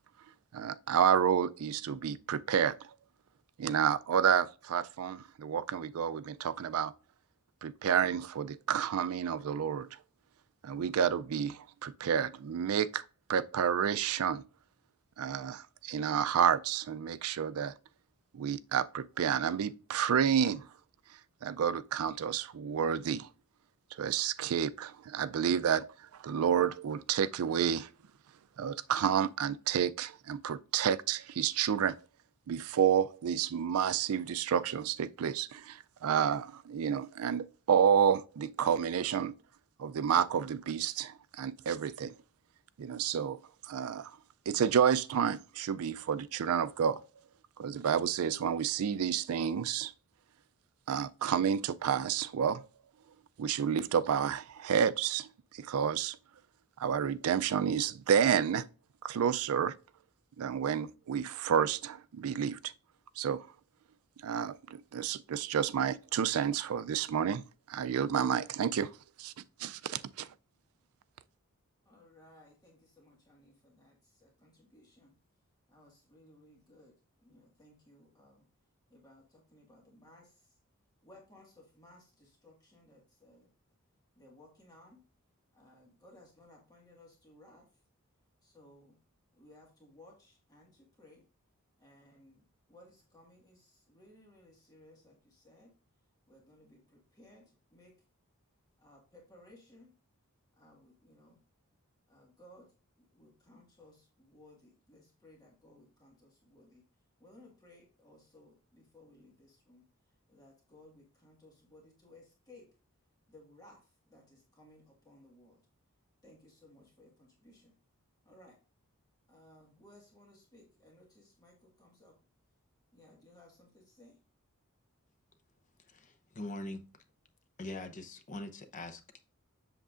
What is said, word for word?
Uh, our role is to be prepared. In our other platform, the Walking with God, we've been talking about preparing for the coming of the Lord. And we got to be prepared. Make preparation uh, in our hearts and make sure that we are prepared. And be praying that God will count us worthy to escape. I believe that the Lord will take away, uh, come and take and protect his children before these massive destructions take place. Uh, you know, and all the culmination of the mark of the beast and everything. You know, so uh, it's a joyous time, should be, for the children of God. Because the Bible says when we see these things uh, coming to pass, well, we should lift up our heads because our redemption is then closer than when we first believed. So uh, this, this is just my two cents for this morning. I yield my mic. Thank you. All right. Thank you so much, Annie, for that uh, contribution. That was really, really good. You know, thank you um, about talking about the mass weapons of mass destruction that uh, they're working on. Uh, God has not appointed us to wrath, so we have to watch and to pray. And what is coming is really, really serious, like you said. We're going to be prepared, make uh, preparation. Uh, you know, uh, God will count us worthy. Let's pray that God will count us worthy. We're going to pray also before we leave this room that God will count us worthy to escape the wrath that is coming upon the world. Thank you so much for your contribution. All right. Uh, who else want to speak? I notice Michael comes up. Yeah, do you have something to say? Good morning. Yeah, I just wanted to ask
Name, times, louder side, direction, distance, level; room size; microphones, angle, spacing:
voice 1, 0.5-2.8 3.6-6.9 7.6-9.9 10.6-13.0 13.3-14.4 15.2-17.7 18.3-20.7 21.4-23.3 24.0-27.9 28.6-32.0 32.5-39.3 39.8-42.1 42.8-43.4 43.7-44.1 44.5-47.0 47.6-49.9 50.9-52.6 53.4-55.3 55.5-56.2 56.8-58.7 59.0-59.8 60.4-62.7 63.2-63.5 64.2-67.4 67.7-68.9 69.2-69.3 69.6-70.3, right 8 dB, 70° right, 0.4 m, -30 dB
voice 2, 71.8-75.2 75.7-78.5 78.9-80.6 81.0-83.5 84.1-85.0 85.5-87.8 88.4-89.0 89.3-91.2 91.8-95.7 96.3-98.0 98.8-99.9 100.6-101.4 102.1-106.8 107.2-112.7 113.3-115.6 116.2-117.8 118.2-118.6 119.3-122.2 122.9-124.2, left 1 dB, 20° left, 1.7 m, -60 dB
voice 3, 125.9-126.8 127.6-129.2, left 1 dB, 35° left, 0.7 m, -43 dB
7.8 x 6.9 x 2.5 m
head